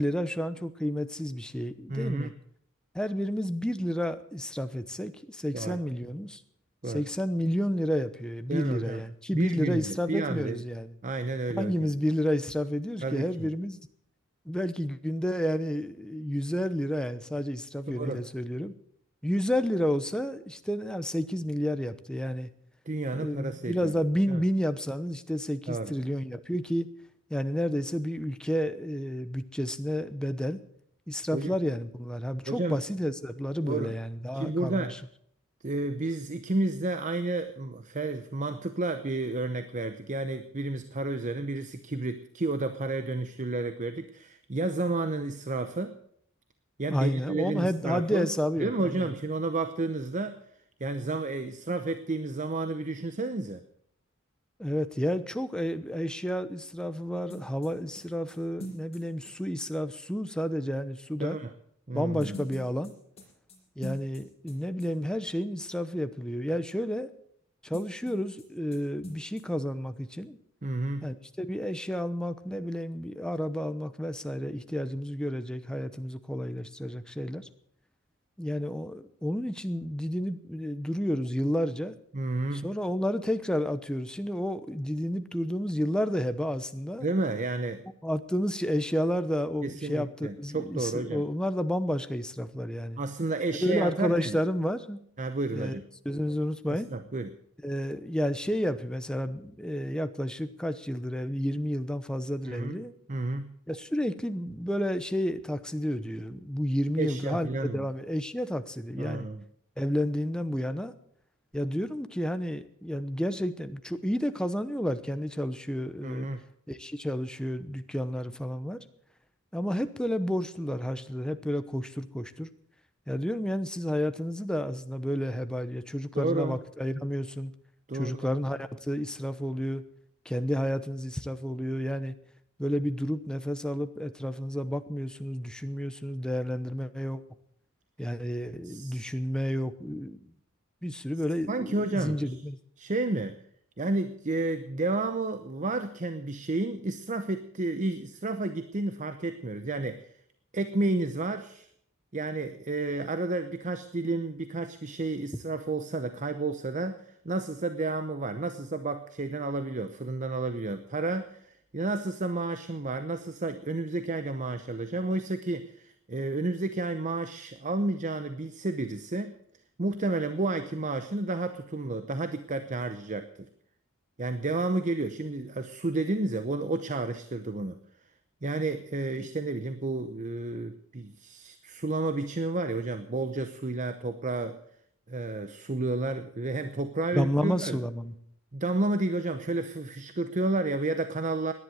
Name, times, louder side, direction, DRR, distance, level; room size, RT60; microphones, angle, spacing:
voice 1, 0.0-2.3 2.9-6.4 6.9-10.9 11.5-13.8 14.5-18.7 19.2-22.5 23.1-26.9 27.3-30.6 31.1-35.0 46.9-49.1 54.6-61.4 61.9-62.9 63.8-67.1 67.6-70.4 71.0-77.5 78.4-81.9 82.5-87.1 88.0-93.0 93.6-95.0 95.5-96.9 97.6-102.9 103.7-109.3 109.8-110.9 111.5-116.3 116.7-118.8 119.5-122.5 123.1-127.5 127.9-129.8 130.2-132.1 132.6-137.2 138.0-140.2 140.8-142.6 179.2-179.3 187.1-188.1, equal, 5° left, 10 dB, 0.9 m, -31 dB
voice 2, 1.9-2.3 5.5-5.8 6.8-7.0 8.5-9.0 9.3-10.6 11.0-11.9 13.0-13.5 17.9-18.2 22.9-24.0 24.3-24.4 25.7-25.9 31.3-31.5 32.5-32.8 33.6-33.9 34.3-35.0 35.6-45.9 46.8-48.3 48.6-50.4 50.8-53.6 61.2-61.5 61.9-62.4 70.6-71.1 82.1-82.7 87.0-87.8 89.6-91.2 93.0-94.4 95.2-95.9 96.7-97.3 102.5-102.8 103.1-103.6 107.0-107.9 109.0-109.4 116.0-116.4 126.1-126.6 127.9-128.3 138.6-139.0 141.5-142.3 142.8-143.4 143.8-150.1 150.5-151.7 152.1-169.3 169.8-173.5 174.2-177.8 178.4-184.6 185.1-187.8 188.5-191.5, right 2 dB, 35° right, 10 dB, 0.8 m, -31 dB
sound 1, 57.3-59.7 62.2-64.5 64.8-64.9 67.7-68.5 68.7-68.8 69.0-69.4, right 1 dB, 30° left, 7.1 m, -43 dB
18.0 x 11.0 x 6.5 m, 0.66 s
head